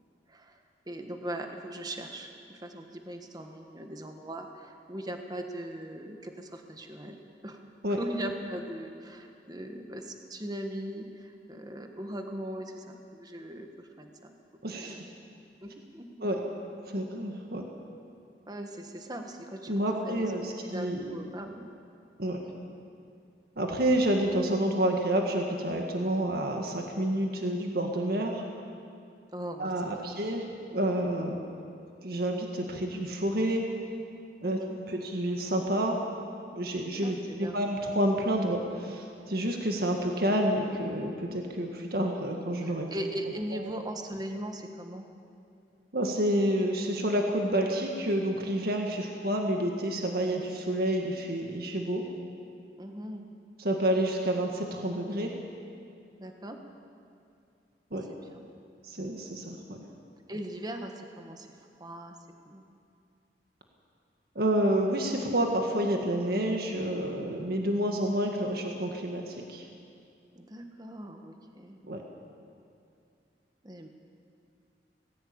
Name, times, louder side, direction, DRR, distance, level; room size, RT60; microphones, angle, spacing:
voice 1, 0.3-0.6 0.9-7.2 7.4-7.6 7.9-14.3 14.7-15.0 15.6-16.1 18.5-19.7 20.0-21.6 22.4-22.6 29.3-30.1 34.4-34.7 37.0-37.6 42.6-45.0 52.8-53.3 56.2-56.6 58.1-58.4 60.3-61.5 61.8-62.1 62.4-62.6 70.3-71.8 73.6-73.9, right 1 dB, 25° right, 4 dB, 1.5 m, -39 dB
voice 2, 14.6-15.1 16.2-16.4 16.9-17.7 19.7-21.1 22.2-22.4 23.6-28.4 29.6-30.5 30.7-31.4 32.0-33.7 34.4-36.0 36.5-42.9 45.9-52.1 53.6-55.4 57.9-58.1 58.8-59.8 64.4-69.7 71.9-72.0, right 1 dB, 60° right, 2 dB, 1.9 m, -29 dB
19.5 x 16.0 x 8.7 m, 2.5 s
head